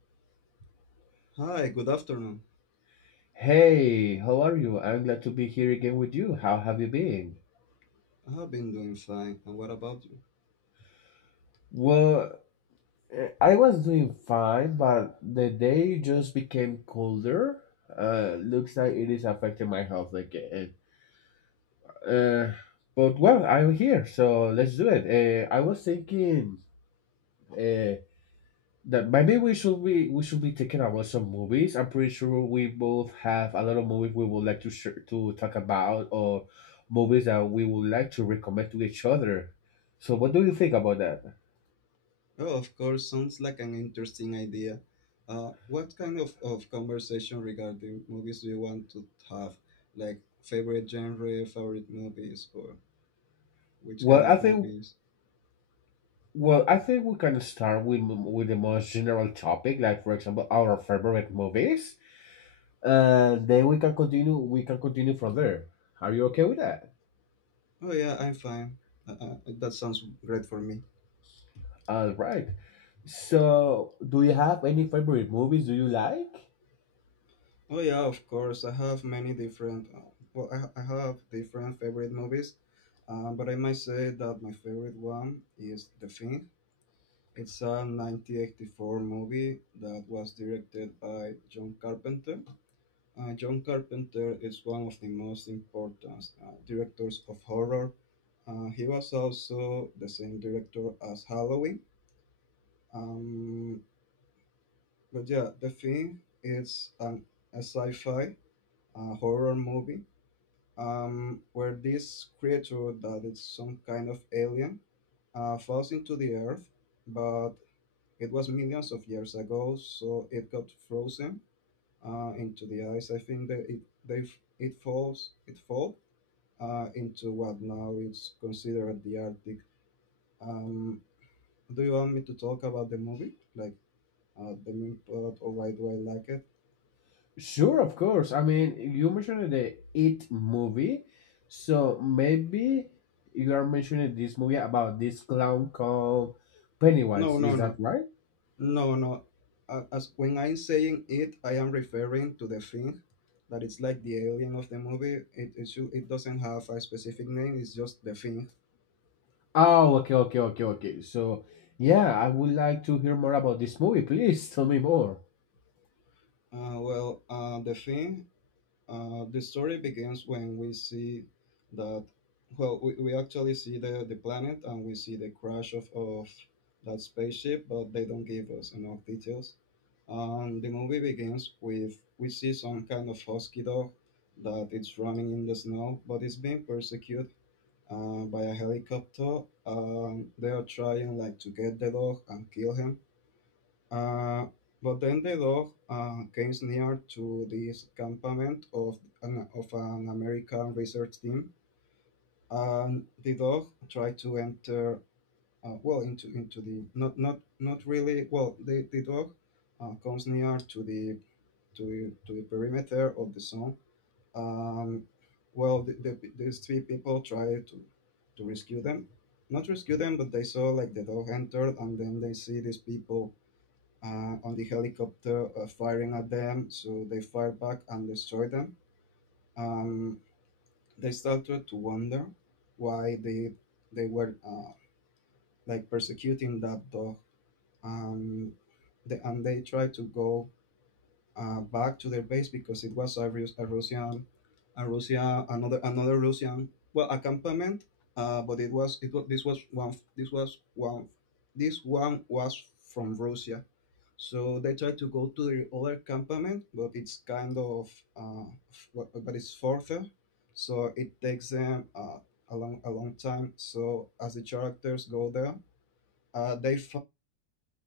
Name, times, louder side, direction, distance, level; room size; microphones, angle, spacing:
voice 1, 1.4-2.4 8.3-10.2 42.4-44.8 45.3-49.5 49.9-50.2 50.5-52.8 53.8-54.8 67.8-68.7 69.1-70.8 77.7-82.5 83.1-86.4 87.4-88.5 88.8-92.4 93.2-97.2 97.5-97.9 98.5-101.8 102.9-103.8 105.1-106.1 106.4-107.2 107.5-108.3 108.9-110.0 110.8-114.7 115.3-116.6 117.1-117.5 118.2-120.6 120.9-121.4 122.0-123.8 124.0-125.3 125.7-125.9 126.6-129.6 130.4-131.0 131.7-133.3 133.5-133.7 134.4-136.4 147.1-147.7 148.6-149.2 149.7-153.0 153.5-158.5 166.5-168.2 168.9-171.2 171.7-172.0 172.6-176.4 176.8-179.5 180.1-181.9 182.2-183.9 184.4-187.3 187.9-193.0 193.9-194.5 194.8-199.0 199.2-201.5 202.5-205.0 205.6-209.3 209.8-211.2 211.7-213.7 214.3-215.0 215.5-217.8 218.4-219.0 219.5-223.3 224.0-228.7 229.6-230.2 231.0-232.3 232.8-233.5 233.9-234.7 235.7-237.1 237.8-238.5 239.0-240.5 241.4-244.2 244.7-246.7 246.9-247.8 248.2-251.1 251.5-252.6 252.9-253.6 254.2-260.1 260.6-262.2 262.5-265.6 266.3-267.0, left 4 dB, 55° left, 1.2 m, -33 dB
voice 2, 3.4-7.3 11.7-12.4 13.1-17.6 17.9-20.7 22.0-22.7 23.0-26.6 27.5-28.0 28.8-39.4 40.0-41.2 54.0-54.7 56.3-62.5 62.8-65.6 66.0-66.8 71.9-72.5 73.1-76.4 137.4-141.0 141.5-142.9 143.3-146.3 146.8-148.1 159.5-161.4 161.8-165.2, left 10 dB, 90° left, 1.4 m, -25 dB
6.3 x 2.2 x 2.6 m
omnidirectional pair, 2.0 m